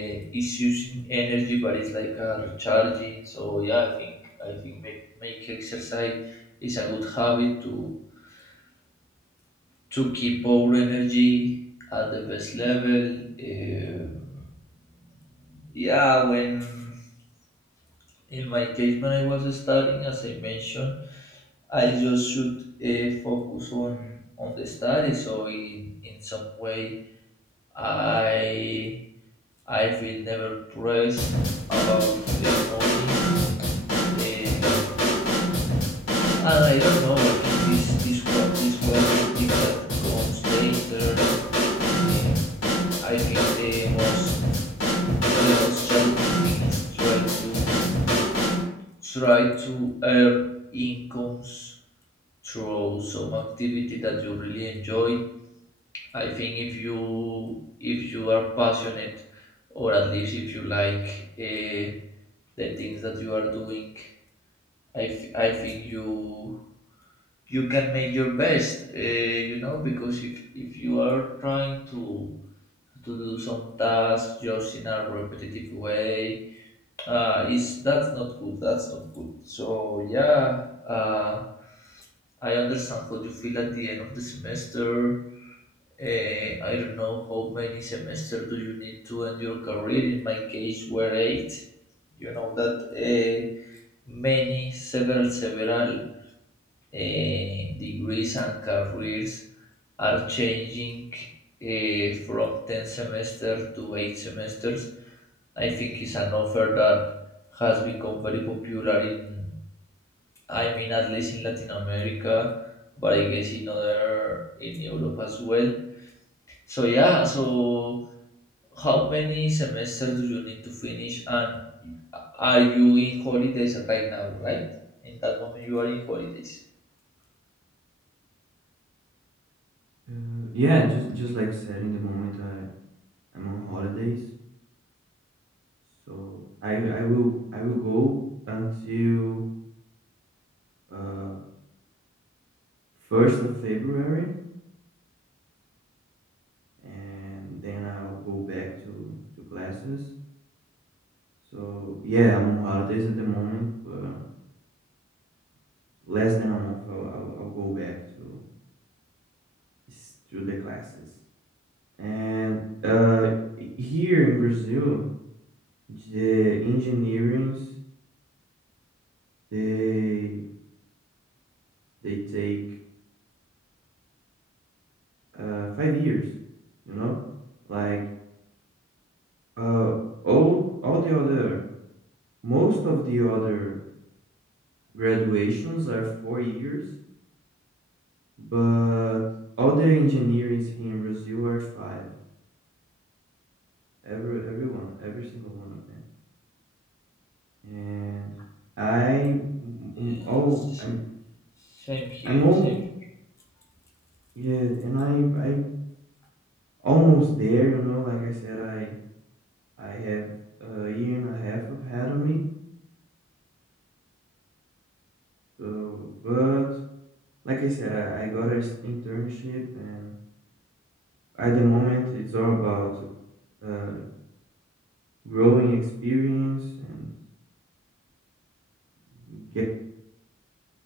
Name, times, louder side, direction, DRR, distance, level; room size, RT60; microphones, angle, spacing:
voice 1, 0.0-4.1 4.4-4.9 5.2-7.9 8.3-8.5 9.9-11.5 11.9-14.4 15.5-16.9 18.3-21.4 21.7-26.9 27.7-29.0 29.7-31.4 31.7-33.2 33.6-33.7 34.1-34.9 36.4-41.4 41.7-42.4 43.0-44.3 45.4-47.7 48.0-48.4 49.0-50.4 50.7-51.7 52.4-55.2 55.9-57.6 57.8-59.5 59.7-61.9 62.6-64.1 64.9-66.6 67.5-72.3 73.0-76.7 77.0-81.4 81.8-82.0 82.4-85.6 86.0-91.6 92.1-93.8 94.1-96.0 96.9-99.4 100.0-101.3 101.6-105.1 105.6-107.0 107.5-109.5 110.5-115.8 116.0-116.1 116.7-118.0 118.7-121.6 121.8-124.6 125.0-126.6 200.0-200.2 200.7-200.8 201.7-202.7, equal, 15° left, -1 dB, 0.4 m, -26 dB
sound 1, 31.2-48.6, equal, 75° left, 0.8 m, -24 dB
voice 2, 130.1-132.7 133.3-134.2 136.1-138.2 138.5-139.4 140.9-141.4 143.1-144.3 146.8-149.2 149.5-150.0 151.5-154.2 156.1-158.4 160.3-161.0 162.0-163.3 163.6-165.0 165.9-167.6 169.5-170.4 172.0-172.6 175.3-176.2 176.9-177.1 177.7-178.0 179.6-179.9 180.2-181.6 182.4-183.8 184.9-186.8 188.4-189.2 189.6-192.1 194.0-196.0 197.6-198.3 198.8-201.0 202.2-202.7 204.4-205.7 206.8-209.0 209.8-210.3 210.6-212.4 215.6-216.7 217.4-220.1 221.4-223.1 223.6-224.0 225.2-227.1 229.3-229.6, right 1 dB, 70° right, -3 dB, 0.4 m, -25 dB
2.3 x 2.2 x 2.7 m, 0.81 s
head